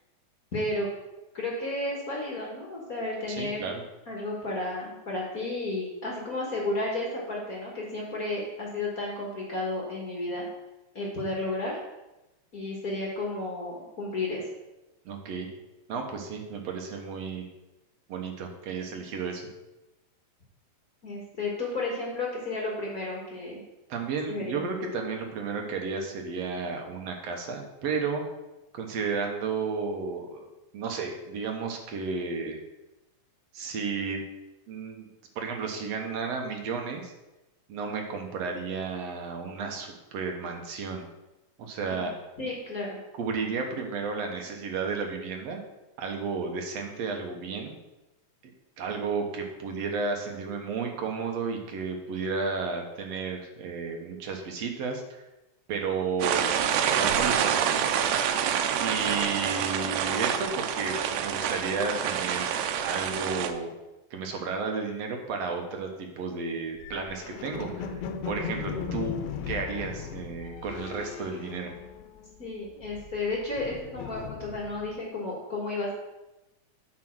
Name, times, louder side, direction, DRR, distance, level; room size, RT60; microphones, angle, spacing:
voice 1, 0.5-0.9 1.3-3.7 4.1-10.4 10.9-11.7 12.5-14.5 21.0-23.6 24.3-24.6 41.9-42.1 42.4-43.0 72.4-75.9, left 2 dB, 40° left, -2 dB, 1.3 m, -32 dB
voice 2, 3.3-3.8 15.1-15.5 15.9-17.5 18.1-19.4 23.9-28.2 28.7-30.5 30.7-32.6 33.5-34.2 34.7-35.1 35.4-37.1 37.7-41.0 41.6-42.1 43.1-45.6 46.0-47.7 48.8-55.3 55.7-56.5 56.9-57.8 58.8-62.5 62.8-63.7 64.1-67.9 68.3-69.2 69.5-71.7, right 4 dB, 65° right, 3 dB, 2.0 m, -32 dB
sound 1, 56.2-63.5, right 8 dB, 90° right, 2.1 m, -27 dB
sound 2, 66.8-72.4 72.7-74.9, left 7 dB, 75° left, 1.7 m, -38 dB
8.2 x 4.9 x 6.1 m, 1.0 s
omnidirectional pair, 3.5 m